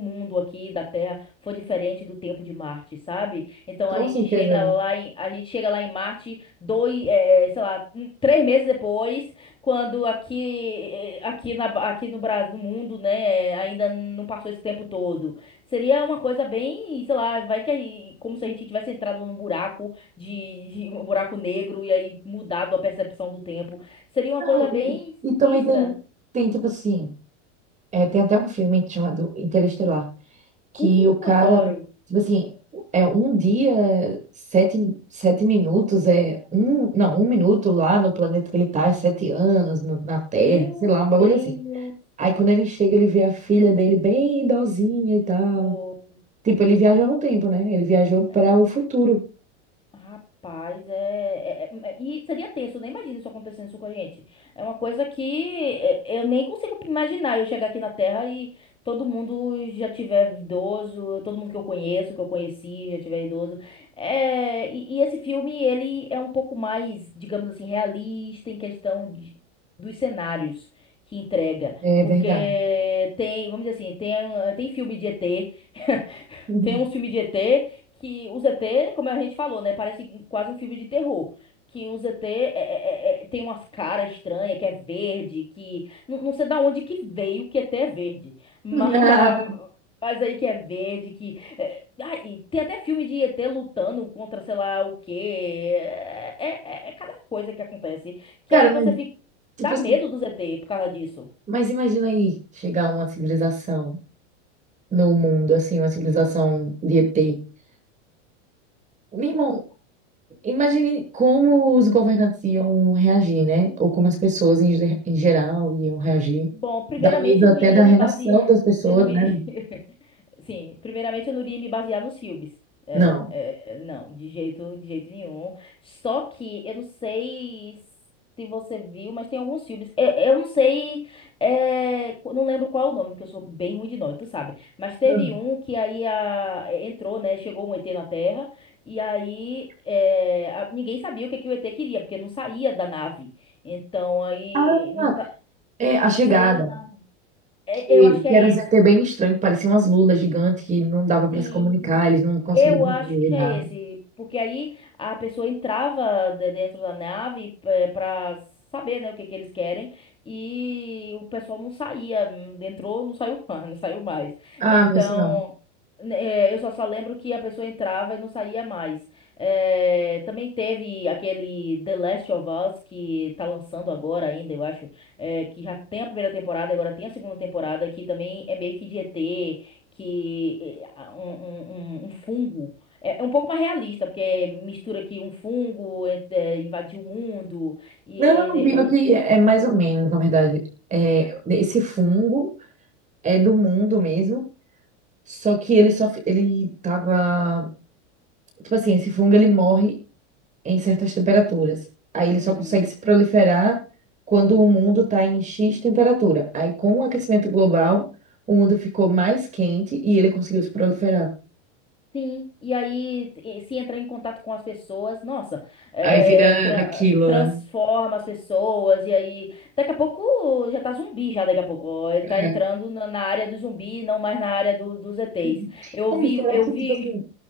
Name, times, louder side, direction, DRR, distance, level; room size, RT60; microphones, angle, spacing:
voice 1, 0.0-25.9 30.8-31.8 40.4-40.9 41.2-41.9 45.6-46.0 49.9-50.2 50.4-58.5 58.9-69.3 69.8-70.5 71.1-81.3 81.7-89.5 90.0-98.8 99.6-101.3 116.5-118.4 118.9-119.8 120.5-122.5 122.9-127.7 128.4-143.3 143.6-145.2 146.1-146.9 147.7-148.5 151.3-152.0 152.5-158.4 158.7-165.5 166.0-182.7 183.0-188.9 202.3-202.8 212.1-217.5 217.7-227.0, left 5 dB, 15° left, 3 dB, 3.0 m, -26 dB
voice 2, 3.9-4.7 24.4-24.9 25.2-25.9 26.3-27.1 27.9-30.1 30.7-31.7 32.1-34.2 34.5-41.4 42.2-45.8 46.4-49.2 71.8-72.5 76.5-76.8 88.7-89.4 98.5-98.9 99.7-99.9 101.5-104.0 104.9-107.4 109.1-109.6 110.4-116.5 117.0-119.4 122.9-123.3 135.1-135.3 144.5-145.1 145.8-146.7 147.9-153.7 164.6-165.4 188.2-190.6 190.9-192.5 193.2-194.4 195.3-197.7 198.7-200.0 200.6-201.8 202.1-203.8 204.3-208.0 208.5-211.3 216.0-217.6 222.4-222.5 225.6-225.7 226.1-226.6, right 2 dB, 20° right, 5 dB, 7.9 m, -19 dB
19.5 x 13.5 x 2.4 m, 0.33 s
supercardioid pair, 140°, 36 cm